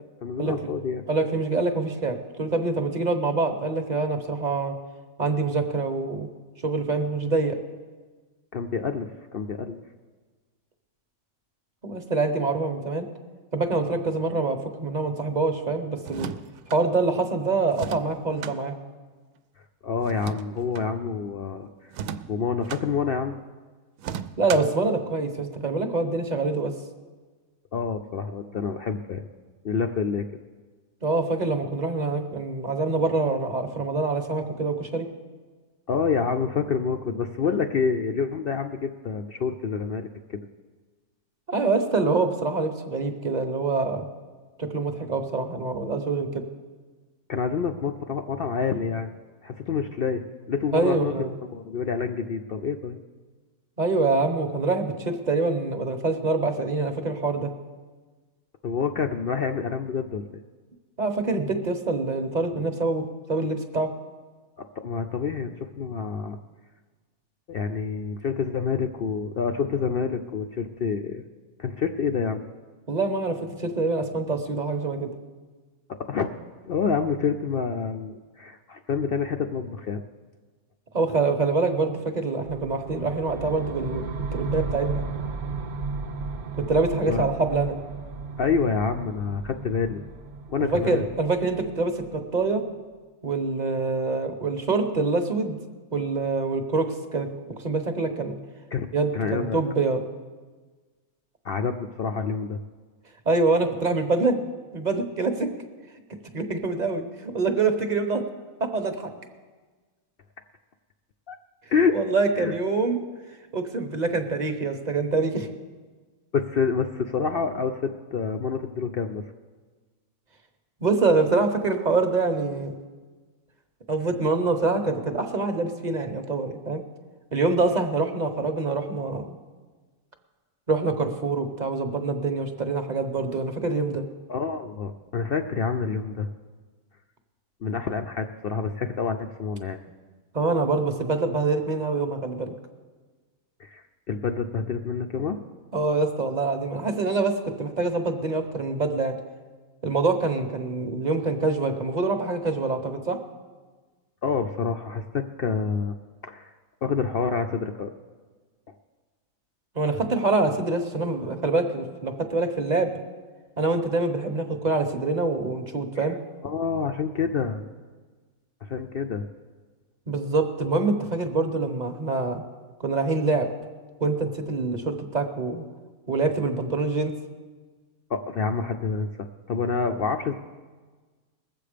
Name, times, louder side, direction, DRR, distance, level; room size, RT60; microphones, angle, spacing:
voice 1, 0.2-1.0 8.5-9.8 19.8-21.7 22.3-23.4 27.7-29.3 29.6-30.3 35.9-40.1 47.3-49.1 49.4-51.1 51.4-53.0 58.6-60.4 64.8-66.4 67.5-71.2 71.6-72.4 75.9-76.3 76.7-80.0 87.1-87.2 88.4-90.0 90.5-91.0 98.7-99.6 101.4-102.6 111.3-111.4 111.7-112.0 112.3-112.5 116.3-119.3 134.3-136.3 137.6-139.8 143.6-145.4 154.2-156.0 156.2-156.5 156.8-157.9 166.0-166.1 166.4-167.6 168.6-169.2 178.1-180.3, left 5 dB, 70° left, 6 dB, 0.5 m, -27 dB
voice 2, 1.1-4.7 5.2-6.3 6.6-7.6 11.8-13.1 13.5-16.3 16.7-18.8 24.4-26.7 31.0-35.1 41.5-44.1 44.6-46.4 50.7-51.4 53.8-57.5 61.0-63.9 72.9-75.1 80.9-84.0 84.3-85.0 86.6-87.8 90.6-92.6 93.2-95.6 95.9-97.3 97.6-98.4 98.9-100.0 103.3-104.4 104.7-105.5 106.3-107.0 107.3-108.2 108.6-109.1 111.9-113.0 113.5-115.5 120.8-122.7 123.9-126.8 127.3-129.4 130.7-134.0 140.3-142.5 145.7-149.1 149.8-153.2 159.7-162.9 163.6-166.2 170.1-172.4 172.8-173.5 174.0-175.6 176.1-177.1, right 3 dB, 35° right, 6 dB, 0.9 m, -25 dB
sound 1, 16.0-16.8 17.7-18.6 20.0-20.9 21.9-22.9 24.0-24.8, right 8 dB, 70° right, 0.9 m, -35 dB
sound 2, 82.4-92.5, right 4 dB, 55° right, 0.5 m, -35 dB
20.5 x 7.6 x 5.0 m, 1.4 s
omnidirectional pair, 1.6 m